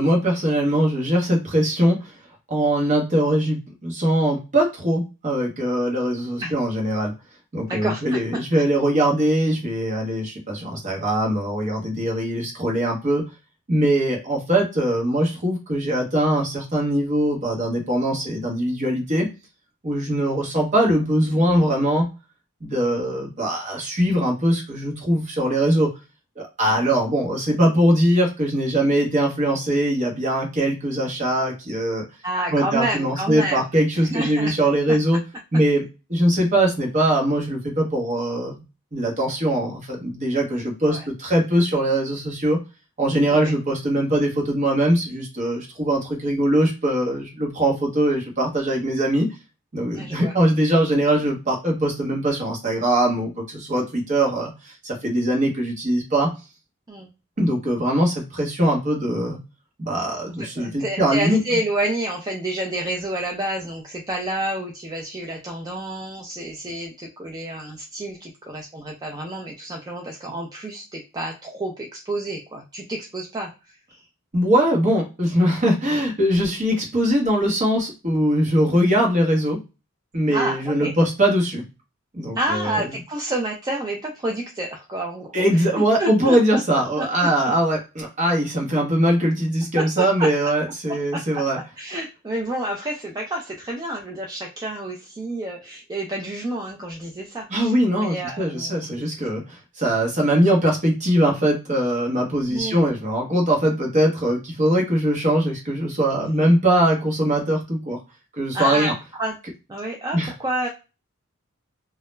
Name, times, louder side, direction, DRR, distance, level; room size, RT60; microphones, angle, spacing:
voice 1, 0.0-2.1 2.5-7.1 7.5-13.2 13.7-19.3 19.8-22.1 22.6-25.9 26.4-32.0 32.5-35.2 35.5-35.8 36.1-38.6 38.9-42.6 43.0-49.3 49.7-56.3 57.4-59.4 59.8-61.4 74.3-79.6 80.1-81.6 82.1-82.8 85.3-91.6 97.5-108.0 108.4-108.9 110.1-110.3, right 1 dB, 35° right, 0 dB, 0.8 m, -21 dB
voice 2, 7.7-8.0 8.5-8.6 20.4-20.5 26.6-26.8 32.2-33.6 33.9-34.5 40.9-41.1 43.3-43.5 49.9-50.3 56.9-57.1 60.4-74.0 80.3-80.9 82.3-86.6 87.0-87.3 89.8-90.3 91.1-91.2 91.8-98.8 102.5-102.8 108.5-109.4 109.7-110.7, right 1 dB, 20° right, 0 dB, 0.4 m, -29 dB
2.2 x 2.0 x 3.1 m, 0.29 s
head